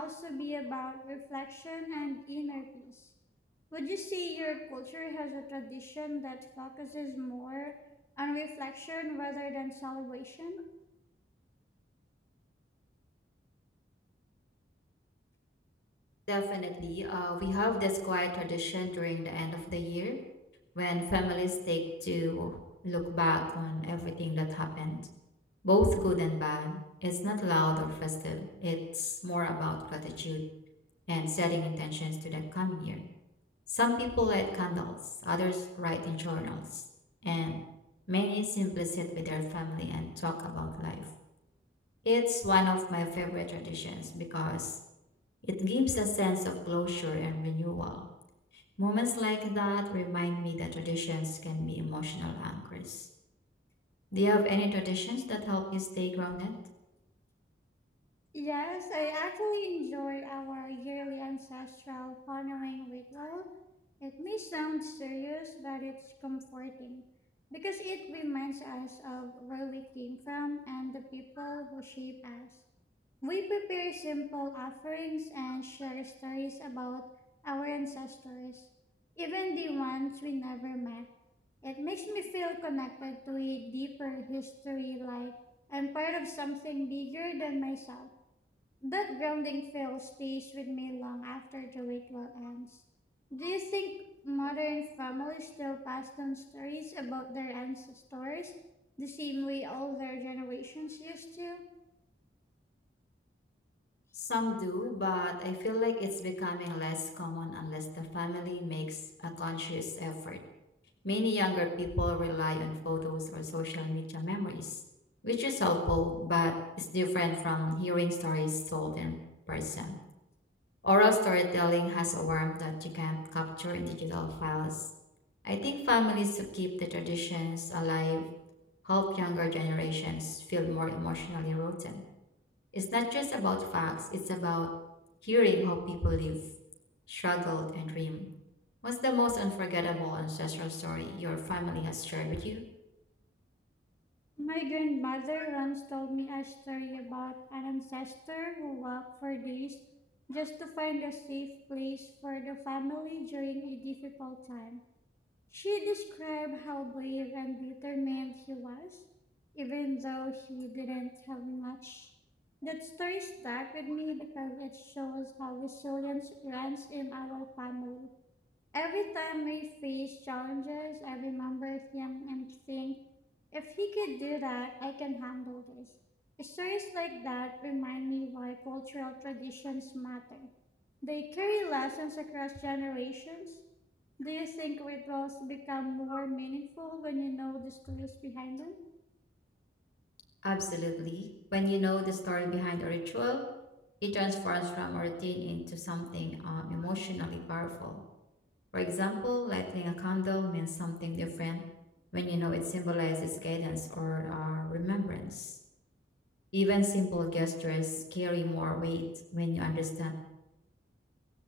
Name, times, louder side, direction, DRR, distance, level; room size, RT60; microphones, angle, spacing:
voice 1, 0.0-3.1 3.7-7.7 8.2-10.6 58.3-63.5 64.0-67.0 67.5-72.5 73.2-77.0 77.4-78.7 79.2-81.1 81.6-85.3 85.7-88.1 88.8-92.8 93.3-93.9 94.2-98.5 99.0-101.6 144.4-149.8 150.3-154.8 155.5-159.0 159.5-162.1 162.6-168.1 168.7-172.9 173.5-175.9 176.4-180.5 181.0-183.6 184.2-188.8, left 1 dB, 15° left, 4 dB, 2.0 m, -38 dB
voice 2, 16.3-20.2 20.8-22.5 22.8-25.0 25.6-30.4 31.1-33.0 33.7-36.8 37.2-37.6 38.1-41.1 42.0-44.7 45.4-48.0 48.8-53.1 54.1-56.5 104.2-110.4 111.0-114.8 115.2-119.2 119.5-119.9 120.8-124.7 125.4-128.3 128.8-132.0 132.7-134.7 135.2-136.4 137.1-138.3 138.8-142.6 190.4-193.4 194.0-198.0 198.7-201.6 202.1-205.5 206.5-209.0 209.3-210.1, left 2 dB, 70° left, 4 dB, 5.4 m, -32 dB
19.5 x 17.0 x 8.8 m, 0.91 s
head